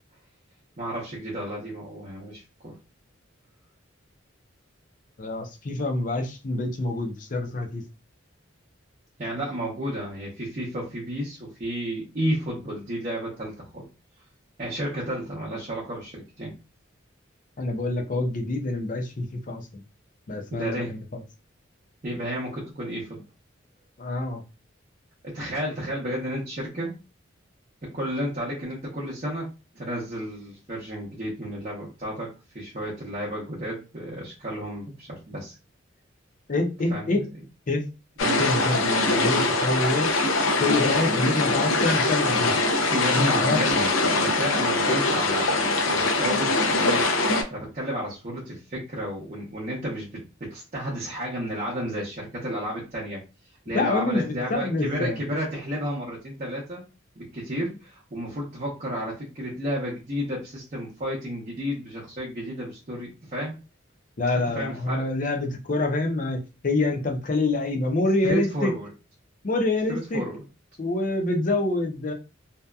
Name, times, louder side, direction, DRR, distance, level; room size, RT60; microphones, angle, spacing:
voice 1, 0.8-2.7 9.2-13.9 14.6-16.5 20.5-21.0 22.0-23.2 25.2-26.9 27.8-29.5 29.7-35.5 36.9-37.2 38.2-38.8 42.9-45.5 45.9-46.6 46.8-47.2 47.5-53.2 53.7-56.8 57.2-63.5 64.5-65.1 68.2-68.9 69.9-70.4, equal, 40° right, -5 dB, 0.7 m, -32 dB
voice 2, 5.2-7.8 17.6-19.6 20.3-21.0 24.0-24.4 36.5-37.3 37.7-37.9 38.4-40.1 40.6-42.5 43.1-43.6 53.7-55.2 64.2-68.7 69.4-70.2 70.8-72.1, left 2 dB, 40° left, 3 dB, 0.5 m, -26 dB
sound 1, 38.2-47.4, left 2 dB, 90° left, 0.6 m, -23 dB
2.7 x 2.2 x 2.2 m, 0.30 s
head